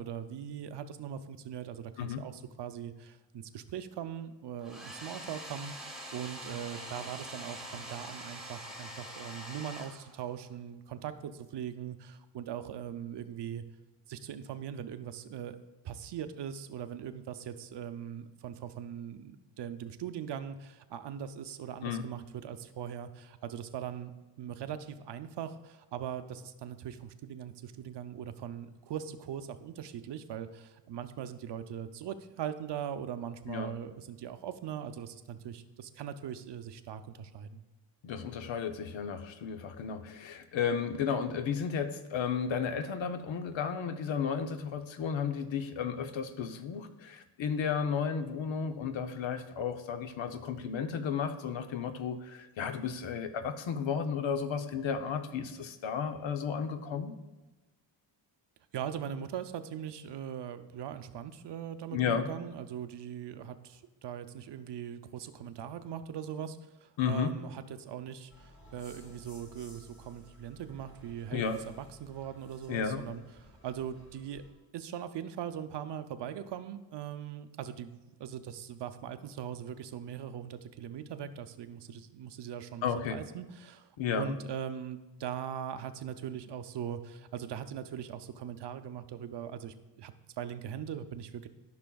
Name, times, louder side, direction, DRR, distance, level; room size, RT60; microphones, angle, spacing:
voice 1, 0.0-13.6 14.1-15.6 15.8-24.1 24.4-37.6 58.7-74.4 74.7-83.9 84.2-91.5, right 9 dB, 65° right, 10 dB, 0.6 m, -40 dB
Domestic sounds home sounds, 4.6-10.5, equal, ahead, 0.9 m, -44 dB
voice 2, 38.0-57.2 61.9-62.3 67.0-67.3 71.3-71.6 72.7-73.0 82.8-83.2 84.0-84.4, left 6 dB, 80° left, 8 dB, 0.7 m, -33 dB
sound 1, 68.3-74.5, equal, 30° left, 2.1 m, -56 dB
13.5 x 5.9 x 2.3 m, 1.1 s
wide cardioid pair, 145°, 45 cm